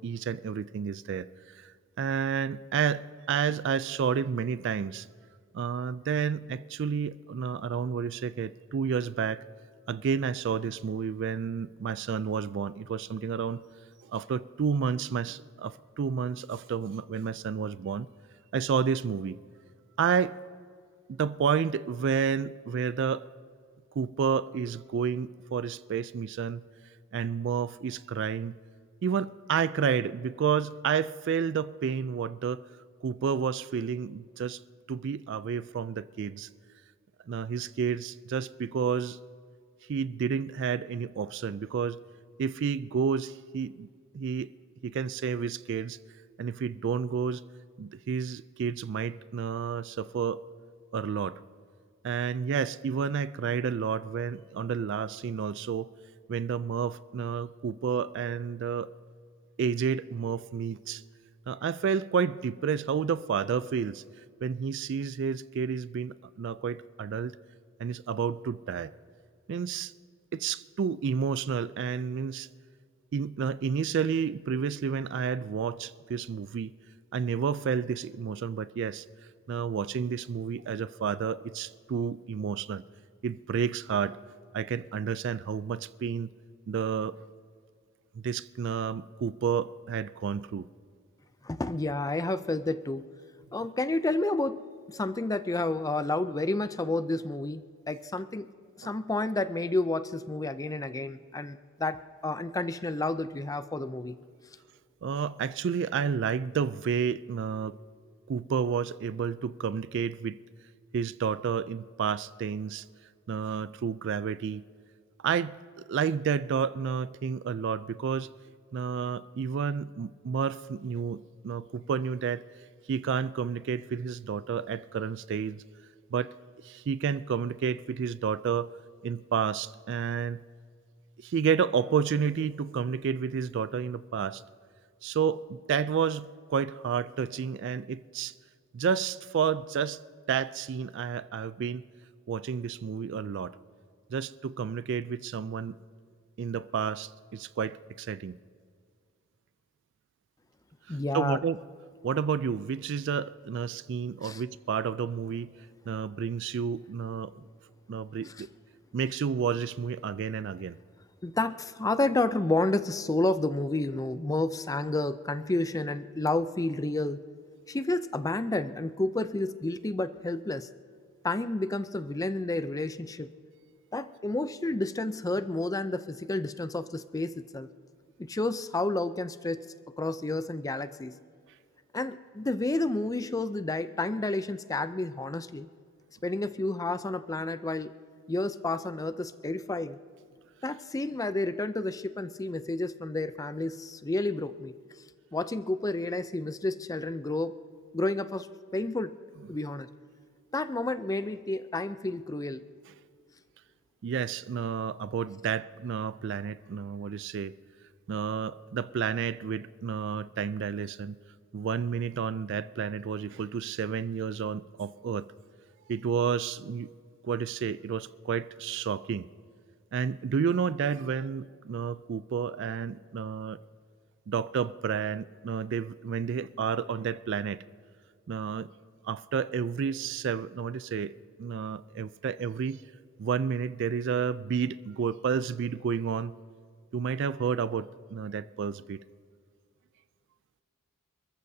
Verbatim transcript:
each and everything is there. And as, as I shot it many times, uh, then actually uh, around what you say okay, two years back, again I saw this movie when my son was born. It was something around after two months my s- of two months after m- when my son was born. I saw this movie. I the point when where the Cooper is going for his space mission and Murph is crying. Even I cried because I felt the pain what the Cooper was feeling just to be away from the kids. Now his kids just because he didn't had any option because if he goes he he he can save his kids, and if he don't goes his kids might uh, suffer a lot. And yes, even I cried a lot when on the last scene also, when the Murph uh, Cooper and the aged Murph meets. Now, I felt quite depressed how the father feels when he sees his kid is been now quite adult and is about to die. Means it's too emotional and means in, uh, initially previously when I had watched this movie, I never felt this emotion. But yes, now watching this movie as a father, it's too emotional. It breaks heart. I can understand how much pain the this uh, Cooper had gone through. Yeah, I have felt that too. Um, can you tell me about something that you have uh, loved very much about this movie? Like something, some point that made you watch this movie again and again, and that uh, unconditional love that you have for the movie. Uh, actually, I like the way uh, Cooper was able to communicate with his daughter in past tense uh, through gravity. I like that dot, uh, thing a lot because uh, even Murph knew, uh, Cooper knew that he can't communicate with his daughter at current stage, but he can communicate with his daughter in past, and he get an opportunity to communicate with his daughter in the past. So that was quite heart touching, and it's just for just that scene i i've been watching this movie a lot. Just to communicate with someone in the past, it's quite exciting. So Yeah, what a- what about you? Which is the you know, scene or which part of the movie uh, brings you uh, uh, bri- makes you watch this movie again and again? that father-daughter bond is the soul of the movie. You know, Murph's anger, confusion, and love feel real. She feels abandoned, and Cooper feels guilty but helpless. Time becomes the villain in their relationship. That emotional distance hurt more than the physical distance of the space itself. It shows how love can stretch across years and galaxies. And the way the movie shows the di- time dilation scared me honestly. Spending a few hours on a planet while years pass on Earth is terrifying. That scene where they return to the ship and see messages from their families really broke me. Watching Cooper realize he missed his children grow up, growing up was painful, to be honest. That moment made me th- time feel cruel. Yes, no, about that no, planet. No, what do you say? No, the planet with no, time dilation. One minute on that planet was equal to seven years on of Earth. It was what do you say? It was quite shocking. And do you know that when no, Cooper and no, Doctor Brand, no, they when they are on that planet, uh, after every seven no, what do you say uh, after every one minute there is a beat go pulse beat going on. You might have heard about uh, that pulse beat.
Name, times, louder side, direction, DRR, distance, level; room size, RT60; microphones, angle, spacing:
voice 1, 0.0-5.1 5.5-9.4 9.9-13.6 14.0-18.1 18.5-19.4 20.0-20.4 21.1-23.2 24.0-26.6 27.1-28.6 29.0-32.6 33.0-34.6 34.9-36.5 37.3-39.2 39.9-42.0 42.4-43.9 44.1-44.5 44.8-46.0 46.4-47.4 47.8-50.4 50.9-51.4 52.0-55.9 56.3-58.9 59.6-61.0 61.5-64.0 64.4-67.4 67.8-68.9 69.5-69.9 70.3-72.5 73.1-76.7 77.1-79.0 79.5-82.8 83.2-84.2 84.5-86.3 86.7-87.2 88.2-90.7 98.8-98.9 105.0-107.8 108.3-110.4 110.9-112.9 113.3-114.6 115.2-115.6 115.9-118.3 118.7-122.4 122.9-125.6 126.1-126.3 126.6-128.7 129.0-130.4 131.2-134.4 135.0-138.3 138.7-140.0 140.3-141.8 142.3-143.6 144.1-145.8 146.4-148.4 150.9-151.6 152.0-155.5 155.9-157.4 157.9-158.5 158.9-160.8 204.0-207.5 208.1-211.2 211.5-215.3 215.9-216.9 217.2-219.3 219.9-223.6 224.3-227.6 228.3-228.7 229.0-231.1 231.4-232.8 233.2-236.3 236.9-239.0, right 7 dB, 55° right, 16 dB, 0.3 m, -30 dB
voice 2, 91.4-93.1 93.5-94.6 94.9-98.5 98.8-104.2 150.9-151.4 154.2-154.4 158.2-158.5 161.2-167.2 167.7-170.7 171.2-173.3 173.9-177.7 178.2-179.6 180.0-181.2 181.9-185.7 186.2-188.0 188.3-190.0 190.6-194.7 195.3-197.5 197.9-198.5 198.7-199.2 199.5-199.9 200.5-202.6, left 2 dB, 15° left, 12 dB, 0.4 m, -30 dB
28.0 x 14.5 x 2.7 m, 2.1 s
head